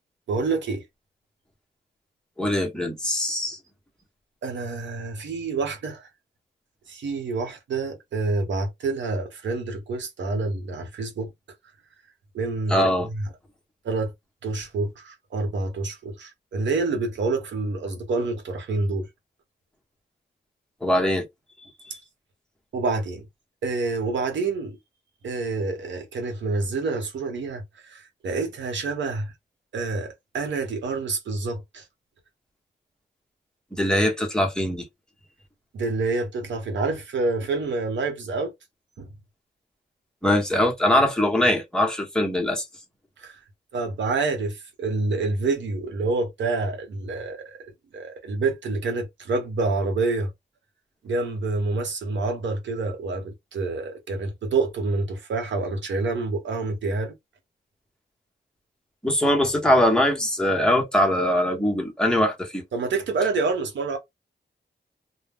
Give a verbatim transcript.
بقول لك ايه. ولا يا برنس. انا في واحده في واحده آه، بعت لها فريند ريكويست على ال- على الفيسبوك من اه، ثلاث اشهر اربع اشهر، اللي هي اللي بيطلعوا لك في الاصدقاء المقترحين دول. وبعدين؟ وبعدين آه وبعدين آه كانت منزله صوره ليها، لقيتها شبه آه انا دي ارمس بالظبط. دي اللي هي بتطلع فين دي؟ دي اللي هي بتطلع فين؟ عارف آه، فيلم نايفز اوت؟ نايفز اوت، انا اعرف الاغنيه ما اعرفش الفيلم للاسف. طب عارف ال- الفيديو اللي هو بتاع ال- ال- البت اللي كانت راكبة عربية جنب ممثل معضل كده، وقامت كانت بتقطم من تفاحة وقامت شايلها من بقها ومديها له؟ بص، هو انا بصيت على نايفز اوت على على جوجل، انهي واحده فيهم؟ طب ما تكتب انا دي ارمس مرة.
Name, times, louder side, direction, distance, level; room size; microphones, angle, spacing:
voice 1, 0.3-0.8 4.4-6.0 6.9-11.3 12.3-12.8 13.8-14.1 14.4-19.0 22.7-23.3 23.6-24.8 25.2-29.3 29.7-31.8 35.7-38.5 39.0-39.1 43.2-43.4 43.7-50.3 51.0-57.1 62.7-64.0, right 3 dB, 90° right, 0.8 m, -27 dB
voice 2, 2.4-3.6 12.7-13.1 20.8-21.2 33.7-34.9 40.2-42.7 59.0-62.6, left 1 dB, 5° left, 0.9 m, -22 dB
2.2 x 2.1 x 3.4 m
wide cardioid pair, 100°, 19 cm